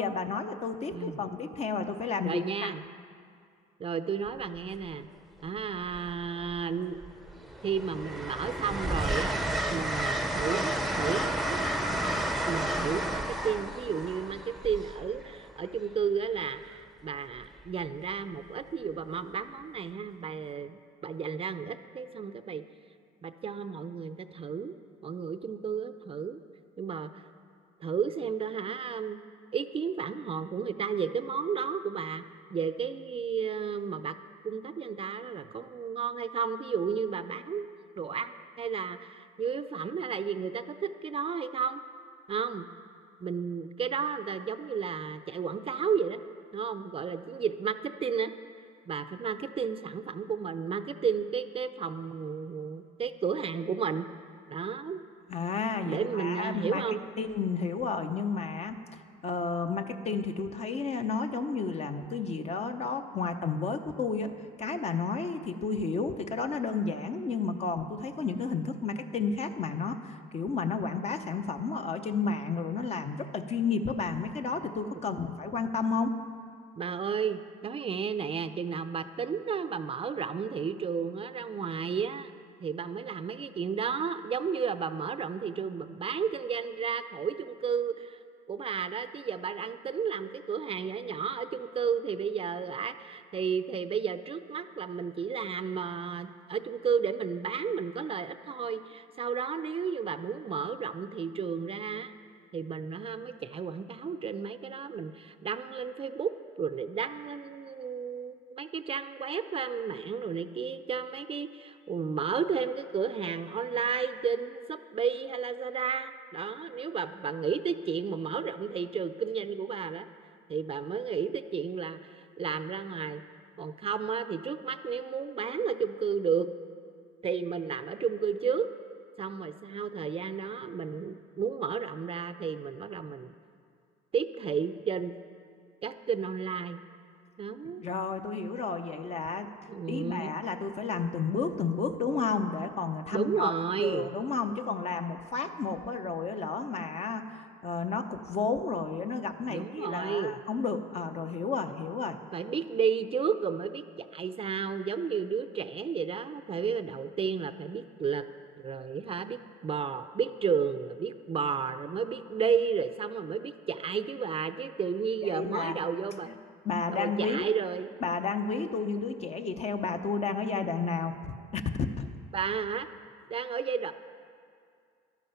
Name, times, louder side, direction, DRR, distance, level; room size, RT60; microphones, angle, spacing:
voice 1, 0.0-2.7 55.3-56.8 57.2-58.8 59.2-64.3 64.6-76.1 137.8-139.5 139.9-143.5 143.8-152.2 165.2-165.8 166.3-166.4 166.6-167.5 168.0-172.1, left 5 dB, 40° left, 8 dB, 0.8 m, -32 dB
voice 2, 2.2-2.8 3.8-5.1 5.4-7.0 7.6-22.6 23.2-24.7 25.0-26.4 26.8-27.2 27.8-29.2 29.5-32.2 32.5-34.2 34.4-37.7 38.0-41.8 42.3-42.7 43.2-46.2 46.5-48.3 48.9-54.1 54.5-55.0 55.8-57.0 76.8-82.3 82.6-88.2 88.5-102.1 102.5-106.3 106.6-120.1 120.5-123.2 123.6-126.5 127.2-128.7 129.2-133.3 134.1-135.1 135.8-136.8 137.4-137.8 139.7-140.3 143.1-144.1 149.5-150.4 152.3-158.2 158.6-166.3 166.9-167.9 172.3-172.9 173.3-173.9, right 6 dB, 35° right, 11 dB, 0.5 m, -32 dB
Train, 4.3-4.6 5.9-6.6 7.0-15.8 17.4-17.6, right 1 dB, ahead, 0.7 m, -32 dB
14.0 x 11.5 x 5.7 m, 2.3 s
cardioid pair, 110°, 17 cm